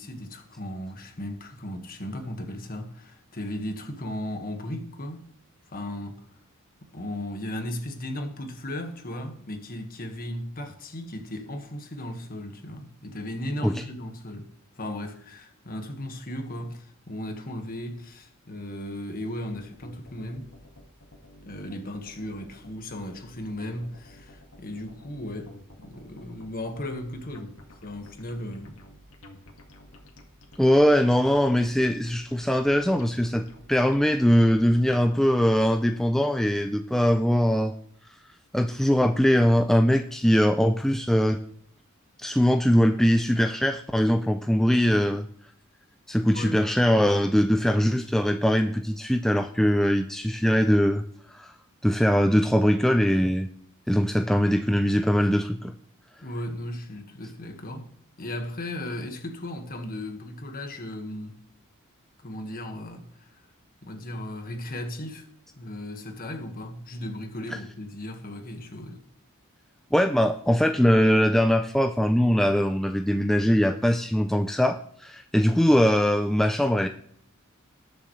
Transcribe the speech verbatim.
C'est des trucs en. Je sais même plus comment. Je sais même pas comment t'appelles ça. T'avais des trucs en, en briques, quoi. Enfin. en- Il y avait un espèce d'énorme pot de fleurs, tu vois, mais qui, qui avait une partie qui était enfoncée dans le sol, tu vois. Et t'avais une énorme Ok. feuille dans le sol. Enfin bref, un truc monstrueux, quoi. On a tout enlevé. Euh, et ouais, on a fait plein de trucs nous-mêmes. Euh, les peintures et tout, ça on a toujours fait nous-mêmes. Et du coup, ouais. Euh, bah, un peu la même que toi, donc. Enfin, au final, euh, Ouais, ouais, non, non, mais c'est, je trouve ça intéressant parce que ça te permet de devenir un peu euh, indépendant et de pas avoir à, à toujours appeler un, un mec qui, euh, en plus, euh, souvent tu dois le payer super cher. Par exemple, en plomberie, euh, ça coûte ouais, super cher euh, de, de faire juste réparer une petite fuite alors que, euh, il te suffirait de, de faire euh, deux, trois bricoles et, et donc ça te permet d'économiser pas mal de trucs, quoi. ouais, non, je suis tout à fait d'accord. Et après, euh, est-ce que toi, en termes de bricolage, euh, comment dire, euh, on va dire euh, récréatif, euh, ça t'arrive ou pas? Juste de bricoler pour te plaisir, fabriquer des choses. Ouais, bah, en fait, le- la dernière fois, enfin, nous, on avait, on avait déménagé il y a pas si longtemps que ça. Et du coup, euh, ma chambre, elle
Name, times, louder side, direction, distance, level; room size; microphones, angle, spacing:
voice 1, 0.0-5.3 5.7-6.3 6.8-14.5 14.7-20.5 21.4-28.8 46.3-46.6 56.2-61.4 62.2-63.4 63.8-65.3 65.5-69.0, left 1 dB, 45° left, 1.6 m, -36 dB
sound 1, 19.5-35.9, left 1 dB, 90° left, 2.0 m, -50 dB
voice 2, 30.6-37.7 38.5-41.4 42.2-45.3 46.1-51.0 51.3-51.5 51.8-53.5 53.9-55.7 67.5-67.6 69.9-76.9, equal, ahead, 0.4 m, -21 dB
19.5 x 7.1 x 3.2 m
head